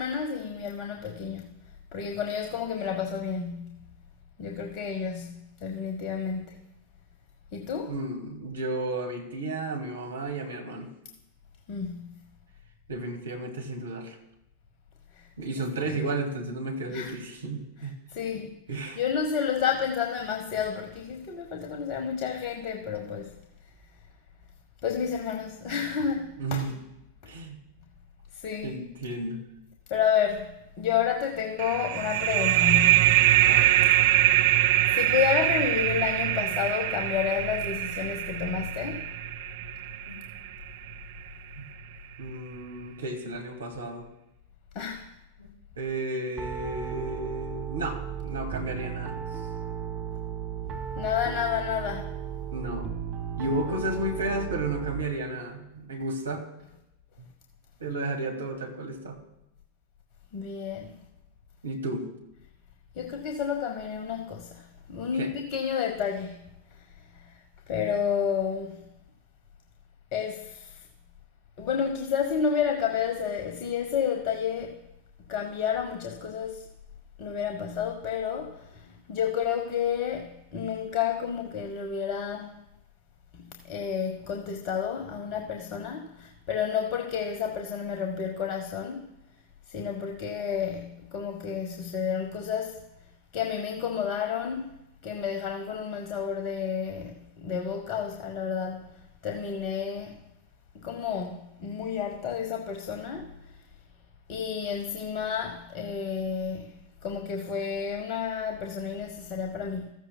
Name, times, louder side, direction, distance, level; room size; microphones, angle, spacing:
voice 1, 0.0-1.5 1.9-3.8 4.4-6.6 7.5-7.9 11.7-12.2 15.1-15.3 16.9-17.1 18.1-23.3 24.8-26.7 27.2-27.3 28.3-28.7 29.9-33.2 34.9-39.1 44.7-45.1 50.9-52.1 60.3-61.0 62.9-66.4 66.7-66.9 67.1-67.4 67.7-68.8 70.1-70.9 71.6-74.8 75.3-76.7 77.2-82.5 83.3-89.1 89.7-92.8 93.3-100.2 100.7-103.5 104.3-106.7 107.0-109.9, left 7 dB, 40° left, 1.0 m, -30 dB
voice 2, 7.9-10.9 12.9-14.2 15.4-17.9 18.3-18.4 18.7-19.0 26.4-26.8 27.3-27.6 28.6-29.4 33.5-33.8 40.1-40.3 41.6-41.7 42.2-44.1 45.4-45.5 45.8-49.2 52.5-52.9 53.4-56.4 57.8-59.2 61.6-62.0 65.1-65.3, right 2 dB, 70° right, 1.8 m, -33 dB
sound 1, 31.6-40.9, right 14 dB, 50° right, 0.4 m, -23 dB
Piano, 46.4-55.0, right 8 dB, 25° right, 1.3 m, -35 dB
15.0 x 13.5 x 2.2 m
figure-of-eight pair, 90°, 0 cm